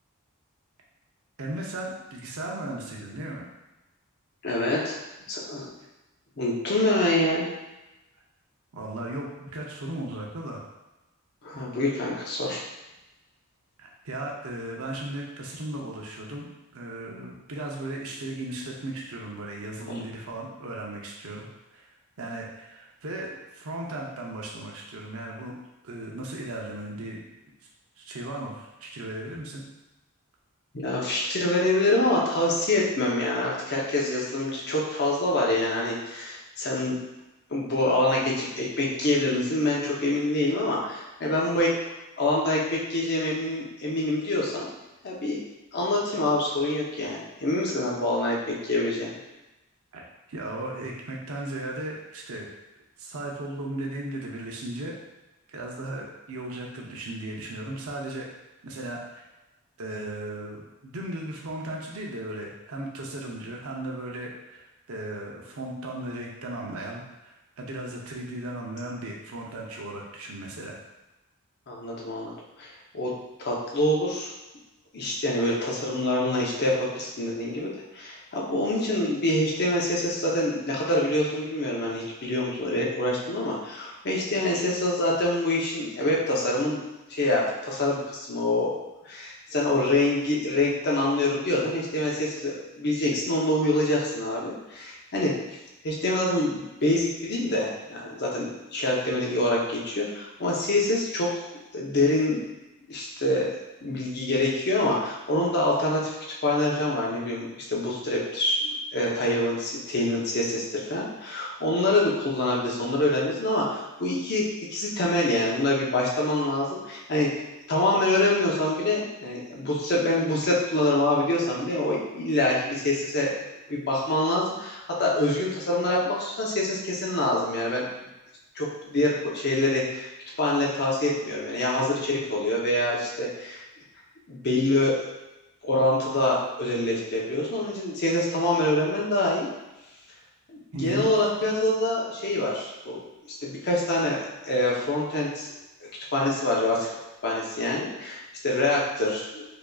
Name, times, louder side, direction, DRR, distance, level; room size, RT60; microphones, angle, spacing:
voice 1, 1.4-3.5 8.7-10.6 13.8-21.5 21.7-21.9 22.2-25.5 25.8-27.2 28.0-29.6 49.9-50.0 50.3-52.6 53.0-55.0 55.5-58.3 58.6-59.2 59.8-70.7 140.7-141.1, right 1 dB, 75° right, -1 dB, 0.7 m, -36 dB
voice 2, 4.4-5.0 5.3-5.7 6.4-7.5 11.4-12.6 30.7-37.0 37.5-41.8 42.2-44.7 45.0-45.4 45.7-49.2 71.7-73.1 73.4-74.3 74.9-77.7 77.9-86.8 87.1-88.7 89.0-95.3 95.8-101.5 101.7-102.4 102.9-103.5 103.8-106.1 106.4-117.3 117.7-123.4 123.7-127.8 128.6-130.1 130.4-133.6 134.3-134.9 135.6-139.5 140.5-143.0 143.4-145.5 146.1-146.9 147.2-149.4, left 1 dB, 50° left, -3 dB, 0.8 m, -25 dB
4.7 x 2.7 x 2.3 m, 1.0 s
head